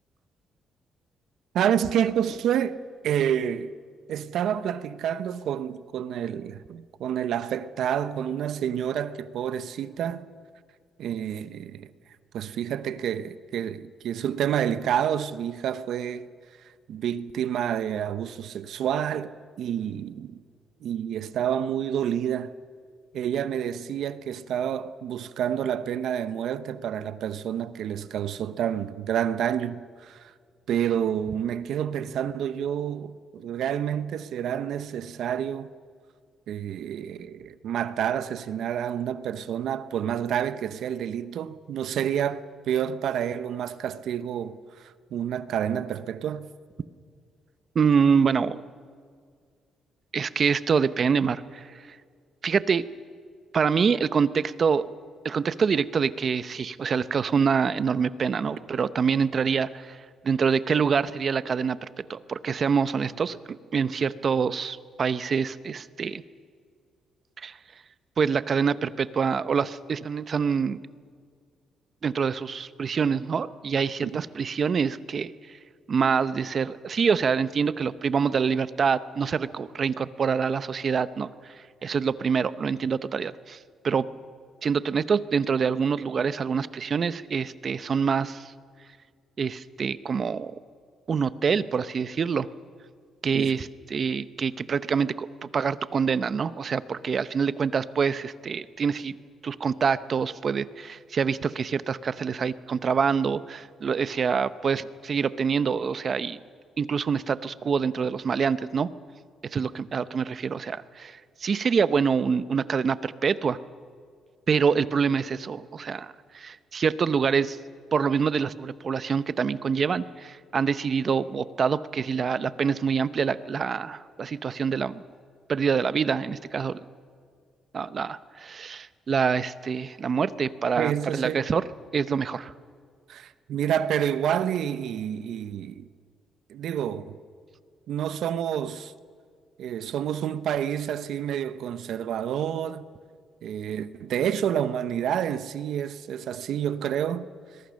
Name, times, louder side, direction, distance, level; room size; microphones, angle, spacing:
voice 1, 1.5-3.7 4.1-10.3 11.0-11.9 12.3-16.3 16.9-20.4 20.8-22.5 23.1-30.3 30.7-35.7 36.5-46.5 74.0-74.2 93.3-93.5 130.8-131.5 133.1-135.9 136.5-137.2 137.9-138.9 139.6-142.9 143.4-147.3, right 9 dB, 75° right, 0.9 m, -29 dB
voice 2, 47.7-48.6 50.1-52.0 52.4-52.8 53.5-54.8 55.2-60.0 60.2-61.8 62.1-66.2 67.4-67.6 68.2-70.8 72.0-75.6 75.9-83.6 83.8-84.1 84.6-88.5 89.4-90.6 91.1-92.5 93.2-95.3 95.5-99.1 99.4-106.4 106.8-108.9 109.4-113.6 114.5-117.6 117.9-125.0 125.5-126.8 127.7-131.6 131.9-132.5, right 6 dB, 45° right, 0.8 m, -26 dB
26.5 x 22.0 x 6.4 m
cardioid pair, 90°, 0 cm